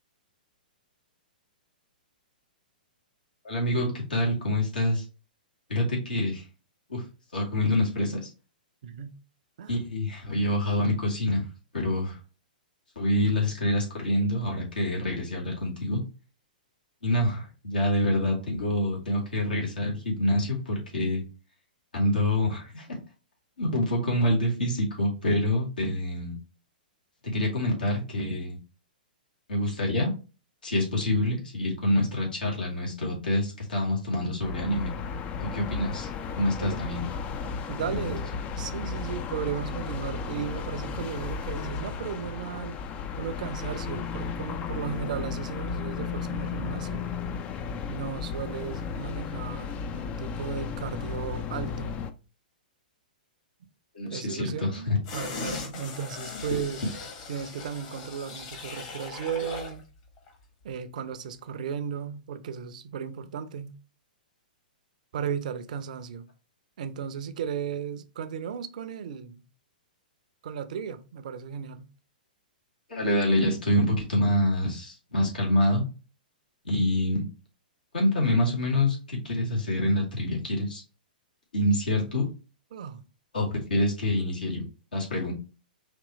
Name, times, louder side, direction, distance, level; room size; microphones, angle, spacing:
voice 1, 3.4-5.0 5.7-6.4 6.9-7.0 7.3-8.3 9.7-11.5 11.7-12.2 13.0-16.0 17.0-21.2 21.9-23.0 23.6-26.4 27.3-28.6 29.5-30.1 30.6-34.9 35.4-36.1 36.4-37.1 37.9-38.1 53.9-55.0 72.9-75.8 76.6-77.3 77.9-80.8 81.5-82.3 83.3-84.6 84.9-85.3, left 1 dB, 75° left, 2.3 m, -26 dB
voice 2, 8.8-9.2 9.6-9.8 13.2-13.3 36.6-36.8 37.7-38.3 38.6-42.8 43.2-47.0 47.9-52.0 54.1-56.9 57.3-59.8 60.6-63.8 65.1-66.3 66.8-69.4 70.4-71.9 82.7-83.0, right 7 dB, 55° right, 0.6 m, -35 dB
sound 1, 34.4-52.1, left 6 dB, 25° left, 0.4 m, -34 dB
sound 2, 55.1-59.8 60.2-60.3, left 4 dB, 40° left, 1.6 m, -39 dB
5.1 x 3.0 x 3.0 m
figure-of-eight pair, 110°, 5 cm